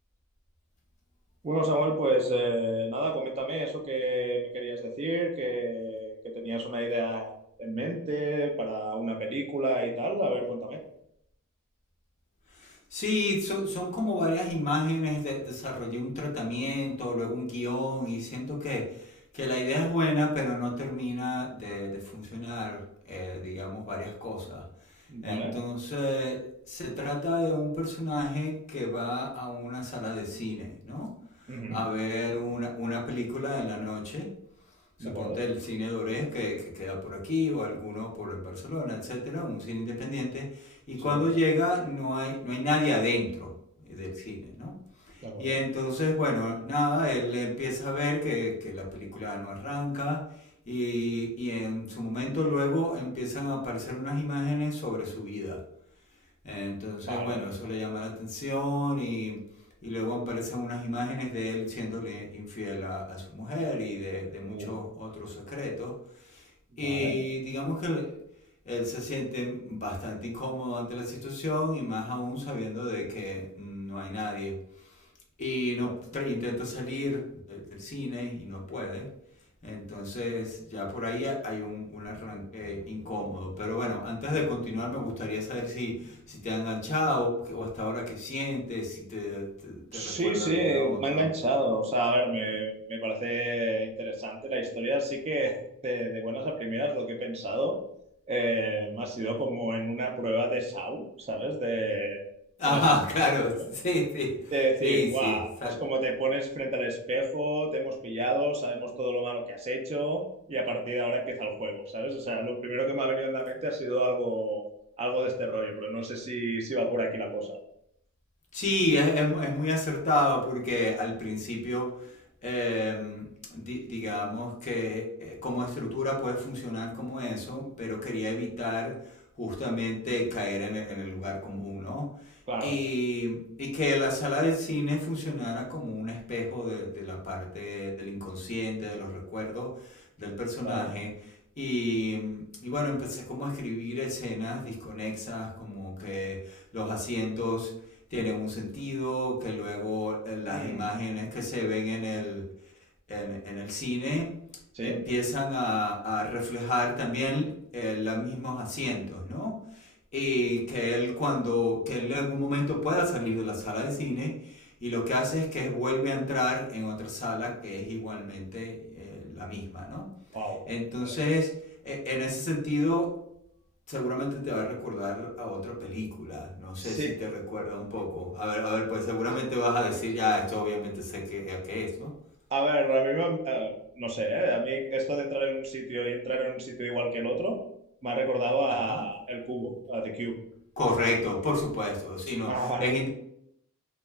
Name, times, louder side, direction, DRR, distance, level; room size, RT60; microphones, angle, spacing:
voice 1, 1.4-7.3 7.6-10.8 25.1-25.5 31.5-31.8 35.0-35.4 41.0-41.2 45.2-45.6 57.1-57.4 64.5-64.8 66.8-67.1 89.9-95.5 95.8-97.8 98.3-102.2 102.7-102.8 104.5-110.2 110.5-114.6 115.0-117.6 132.5-132.7 140.6-140.9 150.5-150.8 154.7-155.0 170.3-170.6 171.0-171.2 176.8-177.1 182.5-187.6 188.0-190.3 192.5-192.9, right 1 dB, 30° right, 2 dB, 0.3 m, -30 dB
voice 2, 12.6-22.8 23.1-24.6 25.2-26.4 26.7-31.1 31.7-34.3 35.0-43.5 43.8-44.7 45.1-50.2 50.7-55.6 56.4-59.4 59.8-65.9 66.3-66.4 66.8-68.1 68.7-74.5 75.4-77.2 77.5-79.1 79.6-91.3 102.6-104.5 104.8-105.7 118.5-122.2 122.4-129.0 129.4-132.3 132.6-141.1 141.6-147.7 148.1-152.4 153.1-154.3 154.8-170.1 170.7-171.5 171.8-173.1 173.9-182.1 188.7-189.0 190.8-193.1, left 1 dB, 35° left, 0 dB, 0.6 m, -31 dB
2.2 x 2.1 x 3.2 m, 0.72 s
head